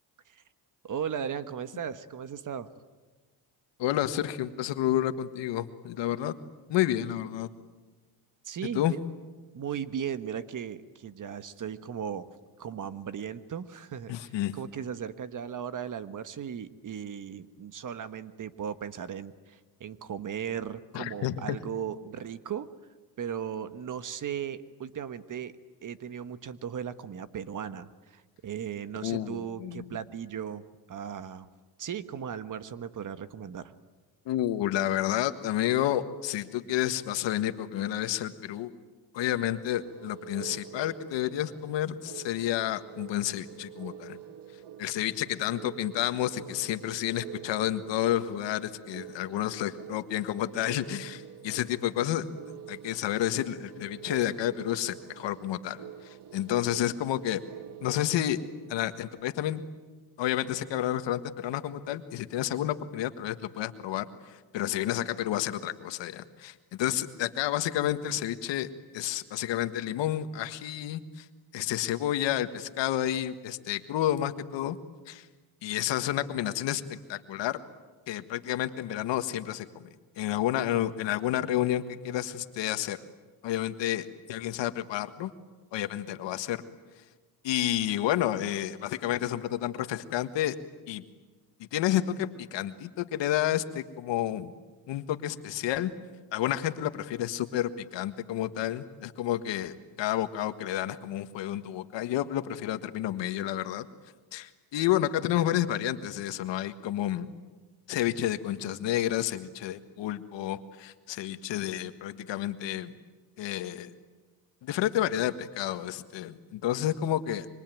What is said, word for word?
Hola Adrián, ¿cómo estás? ¿Cómo has estado? Hola Sergio, un placer volver a hablar contigo. Y la verdad, muy bien, la verdad. ¿Y Sí, mi- tú? muy bien. Mira que, que ya estoy como, como hambriento. Como que se acerca ya la hora del almuerzo y, y solamente puedo pensar en, en comer como algo rico, pero no sé, últimamente he tenido mucho antojo de la comida peruana. Eh, no sé tú qué Uh, platillo, ah, sí, como almuerzo me podrías recomendar. uh, la verdad, amigo, si tú quieres, vas a venir por primera vez al Perú. Obviamente, lo principal que te deberías comer sería un buen ceviche como tal. El ceviche que tanto pintamos y que siempre se viene escuchado en todos los lugares, que algunos lo expropian como tal, y ese tipo de cosas, hay que saber decir, el ceviche de acá de Perú es el mejor como tal. Entonces es como que, no sé si en la- en tu país también, obviamente sé que habrá restaurantes peruanos como tal, y si tienes alguna oportunidad tal vez lo puedas probar, pero si vienes acá a Perú va a ser otra cosa ya. Entonces, acá básicamente el ceviche es básicamente limón, ají, este, cebolla, el pescado ahí, este, crudo más que todo. Y esa es una combinación espectacular que prácticamente en verano siempre se come. En alguna, en alguna reunión que quieras este, hacer, obviamente, si alguien sabe prepararlo, obviamente lo va a hacer. Y bueno, eh, básicamente es un plato tan refrescante y, y tiene ese toque picantito que le da este como un toque especial. Alguna gente lo prefiere súper picante como tal. Es como que cada bocado que le dan es como un fuego en tu boca. Yo lo prefiero a término medio, la verdad. Y bueno, acá tenemos varias variantes de eso, ¿no? Hay como mm, ceviche de conchas negras, ceviche de pulpo, ceviche de prácticamente eh, diferente variedad de pescado. Este. Entonces es como que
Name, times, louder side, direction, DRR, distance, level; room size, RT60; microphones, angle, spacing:
voice 1, 0.8-2.7 8.4-9.0 9.5-12.3 12.6-22.7 23.2-31.5 31.8-33.7, right 8 dB, 40° right, 13 dB, 1.4 m, -37 dB
voice 2, 3.8-6.3 6.7-7.5 8.7-8.9 14.1-14.6 20.9-21.6 29.0-30.0 34.2-38.7 39.1-44.2 44.8-52.3 52.7-57.4 57.8-58.4 58.7-59.6 60.2-68.7 68.9-71.2 71.5-74.8 75.1-75.3 75.6-77.6 78.1-79.9 80.2-83.0 83.4-85.3 85.7-86.6 87.4-90.5 90.9-91.0 91.6-94.5 94.9-95.9 96.3-103.9 104.3-107.3 107.9-112.9 113.4-113.9 114.6-117.5, left 12 dB, 70° left, 10 dB, 1.7 m, -30 dB
sound 1, 39.8-59.2, right 9 dB, 60° right, 2.1 m, -47 dB
26.0 x 24.5 x 9.3 m, 1.3 s
cardioid pair, 105°, 45 cm